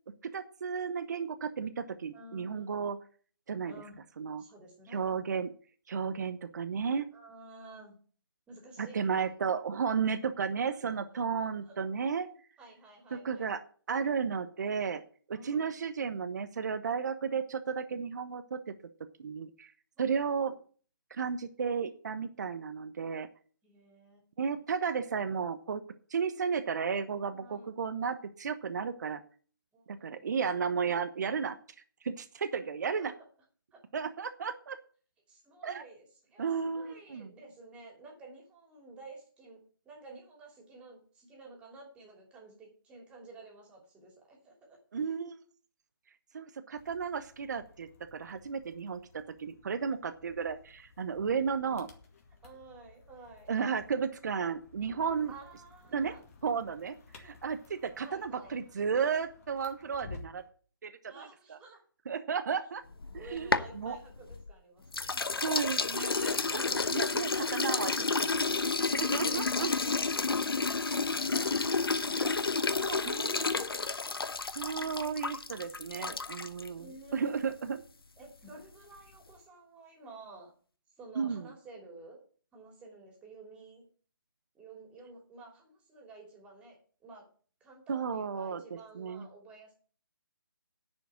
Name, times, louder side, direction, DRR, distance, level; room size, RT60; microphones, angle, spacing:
voice 1, 0.2-3.0 3.5-3.7 4.2-4.4 4.9-5.5 5.9-7.1 8.8-12.3 13.1-13.6 13.9-15.0 15.3-18.7 19.2-19.7 20.0-20.6 21.1-23.3 24.4-25.8 26.1-29.2 29.9-31.6 32.0-33.1 33.9-34.8 35.6-35.8 36.4-37.3 44.9-45.4 46.3-51.9 53.5-55.3 55.9-56.1 56.4-60.4 60.8-61.6 62.1-62.8 63.3-64.0 65.4-68.4 68.9-69.7 72.2-72.4 72.8-73.5 74.5-76.9 77.1-77.8 81.2-81.5 87.9-88.6 89.0-89.3, right 6 dB, 50° right, 10 dB, 0.9 m, -33 dB
voice 2, 2.1-2.9 3.7-4.0 4.4-5.0 7.1-8.0 8.5-9.3 10.7-11.0 11.4-11.8 12.6-13.6 15.3-15.7 20.0-20.5 23.6-24.2 27.4-27.8 29.7-30.6 32.8-33.2 33.7-33.8 35.3-39.6 39.8-44.8 52.4-53.5 55.3-56.2 58.0-58.6 61.1-61.8 63.2-65.4 66.6-67.1 74.8-75.2 75.6-76.2 76.8-77.7 78.2-80.5 81.0-82.2 82.5-83.8 84.5-87.3 87.6-89.7, right 3 dB, 10° right, 0 dB, 2.8 m, -53 dB
sound 1, 46.8-60.5, left 4 dB, 35° left, 2.2 m, -55 dB
sound 2, 62.9-64.5 64.9-76.7, left 4 dB, 85° left, 0.9 m, -31 dB
10.5 x 5.1 x 8.3 m, 0.43 s
figure-of-eight pair, 155°, 12 cm